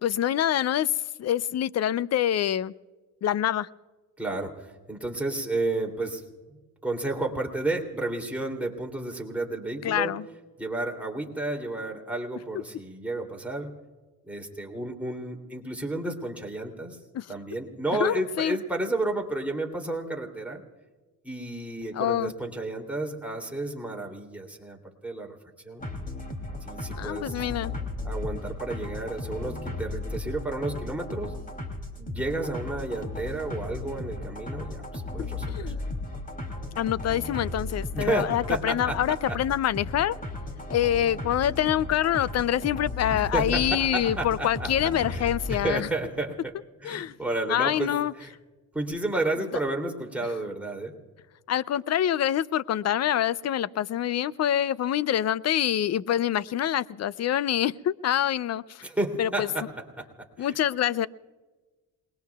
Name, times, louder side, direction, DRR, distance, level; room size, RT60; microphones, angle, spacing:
voice 1, 0.0-0.9 1.2-2.7 3.2-3.7 9.8-10.2 17.1-17.3 18.0-18.6 21.9-22.3 26.9-27.7 35.2-35.8 36.8-40.1 40.7-45.9 46.8-47.1 47.5-48.1 51.5-58.8 59.2-59.5 60.4-61.1, left 11 dB, 45° left, 19 dB, 0.5 m, -26 dB
voice 2, 4.2-6.2 6.5-10.1 10.6-13.7 14.2-17.0 17.3-20.6 21.2-25.4 25.6-25.8 26.6-27.5 28.0-31.3 32.0-35.7 37.9-39.4 43.1-46.5 46.8-48.3 48.7-50.9 58.8-60.5, right 2 dB, 5° right, 1 dB, 3.0 m, -32 dB
sound 1, 25.8-45.6, left 2 dB, 25° left, 2.9 m, -35 dB
28.0 x 20.5 x 2.4 m, 1.2 s
cardioid pair, 95°, 35 cm